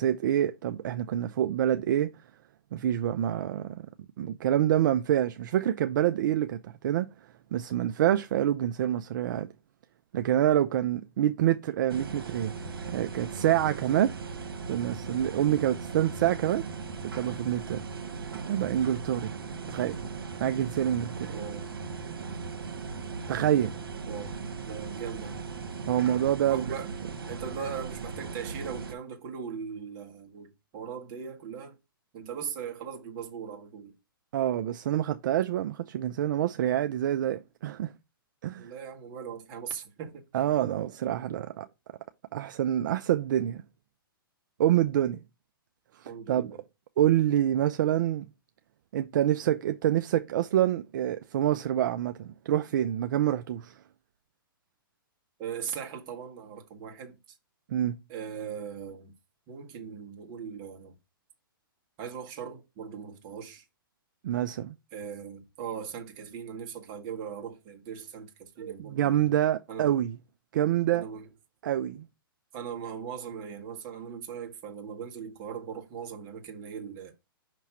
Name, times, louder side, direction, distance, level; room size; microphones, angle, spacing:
voice 1, 0.0-2.1 2.7-3.9 4.2-7.1 7.5-9.5 10.1-12.5 12.9-14.1 14.7-16.6 17.0-17.8 18.5-19.3 19.7-20.0 20.4-21.4 23.3-23.7 25.9-26.7 34.3-37.9 38.4-38.7 40.3-41.7 42.3-43.6 44.6-45.2 45.9-46.5 47.0-48.3 48.9-53.7 57.7-58.0 64.2-64.7 68.6-70.2 70.5-71.0 71.6-72.1, right 11 dB, 55° right, 0.4 m, -27 dB
sound 1, 11.9-28.9, right 5 dB, 85° right, 1.2 m, -38 dB
voice 2, 21.3-21.6 24.1-24.3 24.6-25.4 26.5-26.9 27.3-31.8 32.1-33.9 38.6-40.2 46.1-46.6 55.4-57.4 58.1-59.1 59.5-60.9 62.0-63.6 64.9-69.2 69.7-69.9 70.9-71.2 72.5-77.1, right 7 dB, 35° right, 1.4 m, -39 dB
5.8 x 3.0 x 5.6 m
hypercardioid pair, 140°, 12 cm